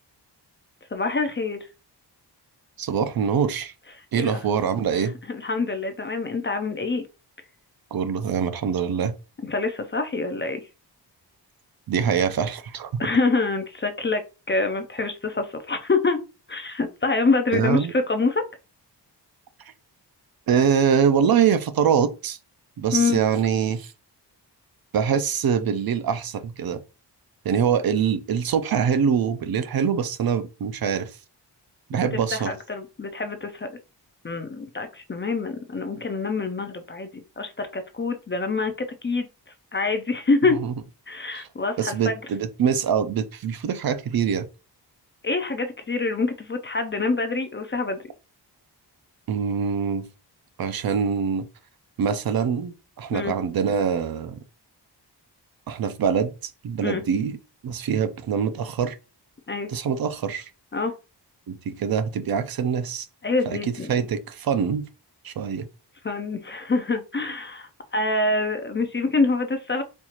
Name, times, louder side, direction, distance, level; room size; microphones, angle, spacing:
voice 1, 0.9-1.6 4.2-4.4 4.9-7.0 9.4-10.6 13.0-14.2 14.5-16.2 16.5-18.4 22.9-23.2 31.9-33.8 34.2-39.3 39.7-40.6 41.1-42.2 45.2-48.0 53.1-53.3 56.8-57.0 59.5-59.7 60.7-60.9 63.2-63.9 66.0-69.8, left 3 dB, 30° left, 0.4 m, -26 dB
voice 2, 2.8-3.7 4.1-5.1 7.9-9.1 11.9-12.9 17.5-17.9 20.5-22.4 22.8-23.9 24.9-26.8 27.4-31.1 31.9-32.5 40.6-40.7 41.3-41.5 41.8-44.5 49.3-50.1 50.6-51.5 52.0-54.4 55.7-57.4 57.6-59.0 59.7-60.5 61.5-63.1 63.5-64.9 65.2-65.7, right 7 dB, 55° right, 0.5 m, -24 dB
4.4 x 2.4 x 2.8 m
wide cardioid pair, 150°, 42 cm